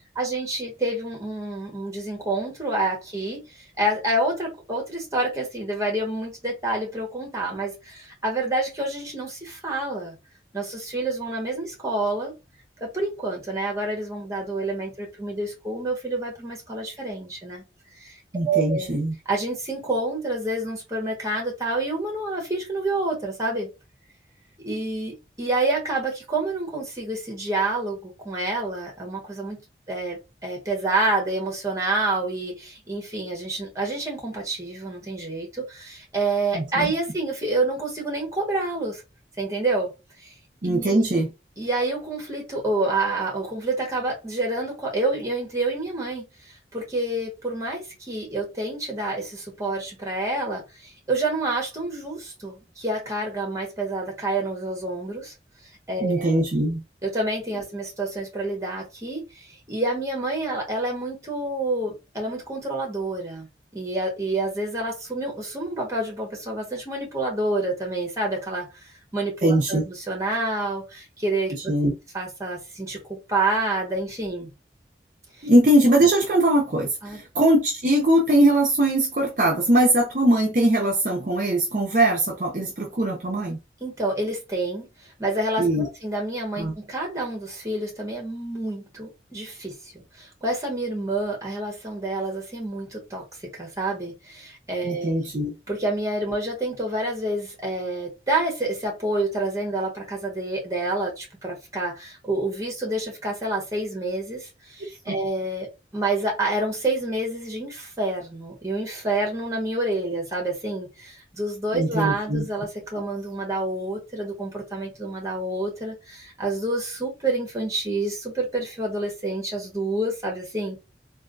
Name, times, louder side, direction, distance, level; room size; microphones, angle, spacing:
voice 1, 0.2-3.4 3.8-10.2 10.5-12.3 12.8-17.6 18.0-19.0 19.2-23.7 24.6-29.6 29.9-39.0 39.4-39.9 40.2-40.3 40.6-41.0 41.6-55.3 55.9-56.4 57.0-63.5 63.7-71.7 72.1-74.5 77.0-77.2 83.8-93.2 93.5-95.2 95.7-105.7 105.9-120.8, right 2 dB, 20° right, 1.3 m, -28 dB
voice 2, 18.3-19.1 36.5-36.9 40.6-41.3 56.0-56.8 69.4-69.8 71.5-71.9 75.4-83.6 85.6-85.9 86.6-86.7 94.8-95.5 105.1-105.2 111.7-112.4, right 1 dB, 45° right, 0.6 m, -21 dB
3.4 x 2.6 x 2.6 m
head